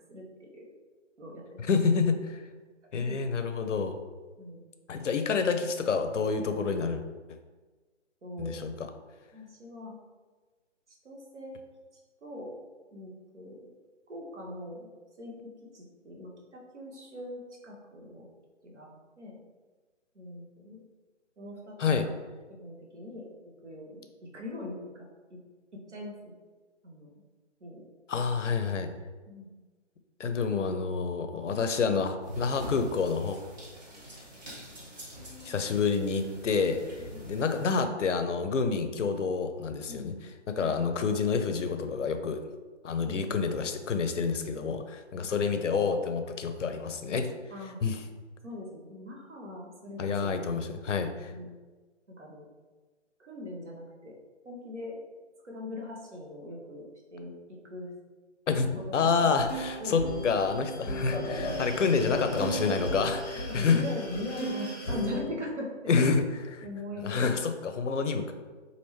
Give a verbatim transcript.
するっていうのをやってます。ええ、なるほど。うん。あ、じゃ、行かれた基地とかはどういうところになるんでしょうと、か？私は千歳基地と、うんと、福岡の水部基地っていう、ま、北九州近くの基地があって、うんと、そのふたつははい。基本的に行くように行くようにっていうか、い行っちゃいますね。あの、見に。ああ、はいはい。うん。え、でもあの、私あの、那覇空港の方、久しぶりに行って、で、なんか那覇ってあの、軍民共同なんですよね。うん。だからあの、空自の エフじゅうご とかがよく、あの、離陸訓練とかして、訓練してるんですけども、なんかそれ見て、おーって思った記憶がありますね。ああ、そうですね。那覇はそれこ早いとそ、思いましたね。はい。あの、なんかあの、訓練じゃなくて、本気でスクランブル発進をよくしていく子供たちがああ、多いそっか、あの人、国だったから、あれ訓練じゃなかったかもしれないのか。多分見られ、見られてたんじゃないかなって思います。あ、そっか、本物の任務か。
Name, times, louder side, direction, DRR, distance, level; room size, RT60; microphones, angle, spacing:
voice 1, 0.1-0.7 1.2-1.7 2.8-3.2 4.4-4.6 8.2-8.7 9.3-10.0 11.0-11.6 11.9-12.5 12.9-13.6 14.1-14.9 15.2-18.3 18.6-18.9 19.2-19.4 20.1-20.8 21.4-22.1 22.5-25.4 25.7-26.3 26.8-27.1 27.6-27.8 29.3-29.5 35.1-35.6 37.1-37.3 39.9-40.2 40.6-40.8 43.0-43.4 45.2-45.3 47.5-47.8 48.4-50.8 51.3-51.6 52.1-52.5 53.2-54.2 54.4-55.0 55.4-57.9 58.8-59.2 59.8-60.3 60.8-61.1 63.3-65.9 66.6-67.5, left 1 dB, 70° right, -1 dB, 0.9 m, -41 dB
voice 2, 1.7-2.4 2.9-4.0 4.9-7.0 8.4-8.9 21.8-22.1 28.1-28.9 30.2-33.4 35.4-36.8 37.3-40.1 40.5-42.4 42.8-47.3 47.8-48.0 50.0-51.3 58.5-63.8 65.9-66.7 67.0-68.3, left 5 dB, 80° left, 7 dB, 0.5 m, -28 dB
sound 1, 32.2-37.7, equal, 35° right, 0.9 m, -45 dB
sound 2, 59.2-65.2, equal, 35° left, 0.7 m, -35 dB
3.0 x 2.5 x 3.0 m, 1.3 s
figure-of-eight pair, 150°, 36 cm